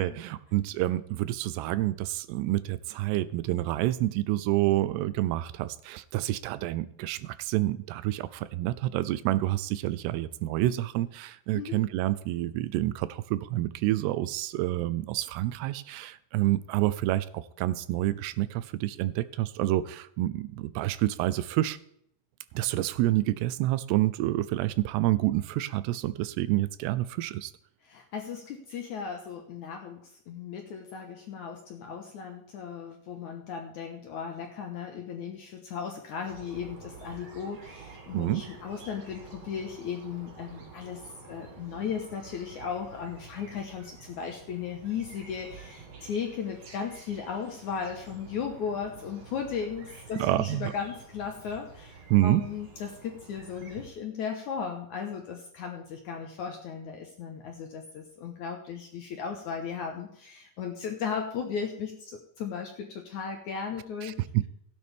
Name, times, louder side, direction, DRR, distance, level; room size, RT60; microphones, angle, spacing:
voice 1, 0.0-21.8 22.5-27.5 38.1-38.4 50.2-50.7 52.1-52.4 64.0-64.5, right 15 dB, 85° right, 16 dB, 2.7 m, -28 dB
voice 2, 27.8-64.2, left 6 dB, 70° left, 3 dB, 1.9 m, -36 dB
sound 1, 36.2-53.9, right 4 dB, 50° right, 2.5 m, -49 dB
16.5 x 9.3 x 3.5 m, 0.70 s
omnidirectional pair, 4.8 m